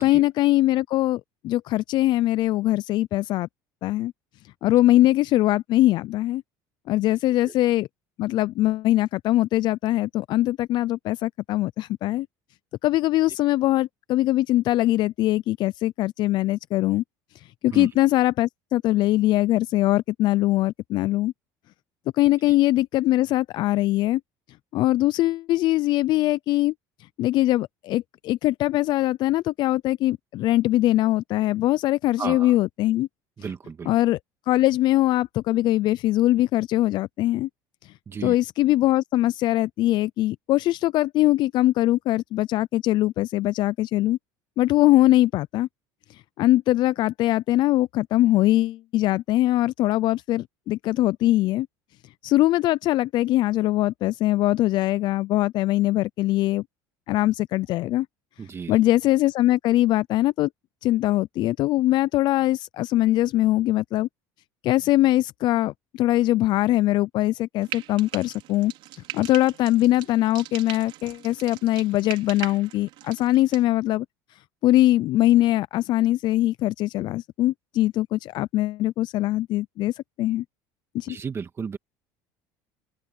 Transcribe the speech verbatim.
कहीं जी। न कहीं मेरे को जो खर्चे हैं मेरे वो घर से ही पैसा आता है और वो महीने की शुरुआत में ही आता है। और जैसे-जैसे मतलब महीना खत्म होते जाता है तो अंत तक ना तो पैसा खत्म हो जाता है। तो कभी-कभी उस समय बहुत कभी-कभी चिंता लगी रहती है कि कैसे खर्चे मैनेज करूँ? क्योंकि हुँ, इतना सारा पैसा तो ले ही लिया है घर से और कितना लूँ और कितना लूँ? तो कहीं न जी, कहीं ये दिक्कत मेरे साथ आ रही है। और दूसरी चीज़ ये भी है कि देखिए जब एक इकट्ठा पैसा आ जाता है ना तो क्या होता है कि रेंट भी देना होता है, बहुत सारे हाँ, खर्चे भी हाँ, होते हैं बिल्कुल, बिल्कुल। और कॉलेज में हो आप तो कभी-कभी बेफिज़ूल भी खर्चे हो जाते हैं। तो जी, इसकी भी बहुत समस्या रहती है कि कोशिश तो करती हूँ कि कम करूँ खर्च, बचा के चलूँ, पैसे बचा के चलूँ, बट वो हो नहीं पाता। अंत तक आते-आते ना वो ख़त्म हो ही जाते हैं और थोड़ा बहुत फिर दिक्कत होती ही है। शुरू में तो अच्छा लगता है कि हाँ, चलो बहुत पैसे हैं, बहुत हो जाएगा, बहुत है महीने भर के लिए, आराम से कट जाएगा। जी, बट जैसे-जैसे समय करीब आता है ना तो चिंता होती है। तो मैं थोड़ा इस असमंजस में हूँ कि मतलब कैसे मैं इसका थोड़ा ये जो भार है मेरे ऊपर इसे कैसे कम कर सकूँ? और थोड़ा त बिना तनाव के मैं कैसे अपना एक बजट बनाऊँ कि आसानी से मैं मतलब पूरी महीने आसानी से ही खर्चे चला सकूँ? जी, तो कुछ आप मेरे को सलाह दे दे सकते हैं? जी। जी, जी, बिल्कुल, बिल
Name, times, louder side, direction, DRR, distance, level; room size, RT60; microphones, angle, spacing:
voice 1, 0.0-3.5 3.8-4.1 4.6-6.4 6.9-7.9 8.2-12.3 12.8-17.0 17.3-21.3 22.1-24.2 24.7-26.7 27.0-33.1 33.9-34.2 34.5-37.5 37.8-38.0 38.2-44.2 44.6-45.7 46.1-51.7 52.0-56.6 57.1-58.1 58.7-60.5 60.8-64.1 64.6-80.4 80.9-81.2, left 15 dB, 55° left, 0.4 m, -22 dB
voice 2, 32.2-32.6 33.4-33.9 38.1-38.4 58.4-58.8 81.1-81.8, right 6 dB, 30° right, 2.0 m, -34 dB
Frying (food), 67.6-73.6, right 16 dB, 65° right, 4.2 m, -40 dB
open air
supercardioid pair, 110°, 9 cm